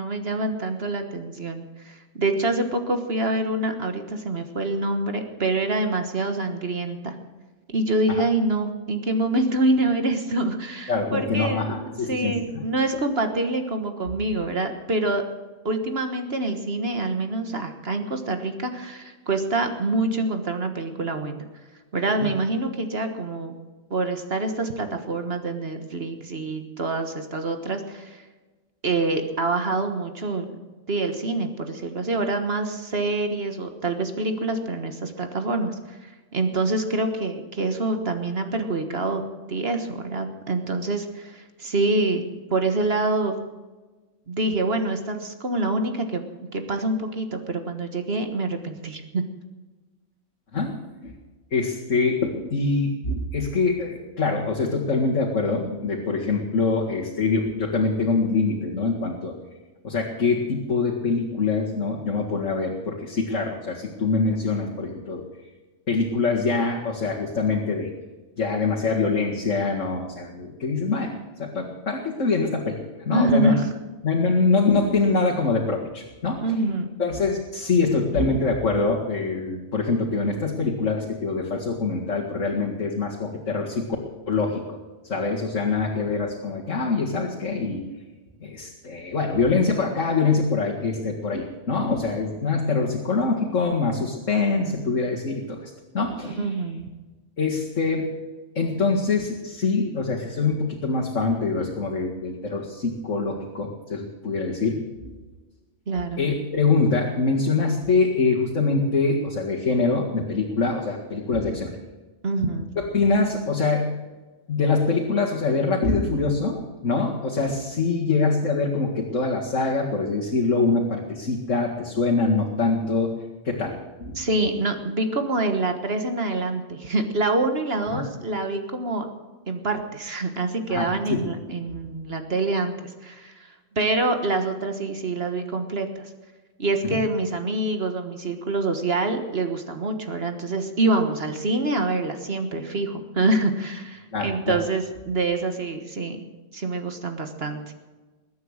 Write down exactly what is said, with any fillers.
no me llaman tanto la atención. De hecho, hace poco fui a ver una, ahorita se me fue el nombre, pero era demasiado sangrienta. Y yo dije, Ajá, ay, no, ¿en qué momento vine a ver esto? claro, como que no, Porque ajá, sí, sí, sí. sí, no es compatible como conmigo, ¿verdad? Pero últimamente en el cine, al menos acá en Costa Rica, cuesta mucho encontrar una película buena, ¿verdad? Me Ujú. imagino que ya como por estar estas plataformas de Netflix y todas estas otras, eh, ha bajado mucho sí, el cine, por decirlo así. Ahora más series o tal vez películas, pero en estas plataformas. Entonces creo que, que eso también ha perjudicado sí, eso, ¿verdad? Entonces, sí, por ese lado dije, bueno, esta es como la única que, que pasa un poquito, pero cuando llegué me arrepentí. Ajá. Este, y es que, eh, claro, o sea, estoy totalmente de acuerdo de, por ejemplo, este, yo, yo también tengo mis límites, ¿no? En cuanto, o sea, qué tipo de películas, ¿no? Yo me voy a poner a ver, porque sí, claro, o sea, si tú me mencionas, por ejemplo, películas ya, o sea, justamente de ya demasiada violencia, ¿no? O sea, ¿qué dices? Bueno, o sea, ¿para, para qué estoy viendo esta película? ¿No? O sea, no, Ajá, no, no, no, no tiene nada como de provecho, ¿no? ujú, Entonces, sí, estoy totalmente de acuerdo. Eh, por ejemplo, tío, en estas películas que digo de falso documental, pues realmente es más como que terror psicológico, ¿sabes? O sea, nada que ver así como de que, ah, oye, ¿sabes qué? Y, este, bueno, violencia por acá, violencia por ahí, este, por ahí, ¿no? O sea, es más terror psicológico, más suspense, se pudiera decir, y todo esto, ¿no? ujú, Este, entonces, sí, o sea, si soy un poquito más fan, te digo, es como de, del terror psicológico, se pudiera decir. claro. Eh, pregunta, mencionaste eh, justamente, o sea, de género, de película, o sea, películas de acción. Ujú. ¿Qué opinas, o sea, de las películas, o sea, de Rápido y Furioso, ¿no? O sea, sí llegaste a ver como que toda la saga, por así decirlo, una partecita, ¿te suena, no tanto? ¿Qué tal? Sí, no, vi como de la tres en adelante. La uno y la dos Ajá, la vi como en partes, así ajá, quedaban en la, sí. en la tele antes. Pero las otras sí, sí las vi completas. Y es que Ujú, mis amigos o mi círculo social les gusta mucho, ¿verdad? Entonces íbamos al cine a verlas siempre, fijo. claro, claro. Entonces, de esas sí, sí, sí me gustan bastante.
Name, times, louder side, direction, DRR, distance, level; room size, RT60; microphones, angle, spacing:
voice 1, 0.0-7.2 7.7-11.8 12.1-15.2 15.7-21.4 21.9-23.6 23.9-28.2 28.8-30.5 30.9-39.2 39.5-43.4 44.3-46.3 46.5-49.2 73.1-73.7 76.4-76.9 96.2-96.9 105.9-106.2 112.2-112.7 124.2-129.1 129.5-136.1 136.6-146.2 146.5-147.6, right 2 dB, 55° right, 6 dB, 1.7 m, -26 dB
voice 2, 10.9-12.6 50.5-51.1 51.5-59.3 59.8-65.2 65.9-67.9 68.4-73.5 74.0-76.4 77.0-83.9 84.3-84.8 85.0-87.9 88.4-96.5 97.4-98.1 98.6-104.9 106.2-111.7 112.9-113.9 114.5-123.2 123.4-124.2 127.9-128.0 130.7-131.2 136.8-137.0 144.1-144.6, left 4 dB, 80° left, -2 dB, 2.4 m, -24 dB
21.5 x 9.4 x 6.5 m, 1.3 s
omnidirectional pair, 1.3 m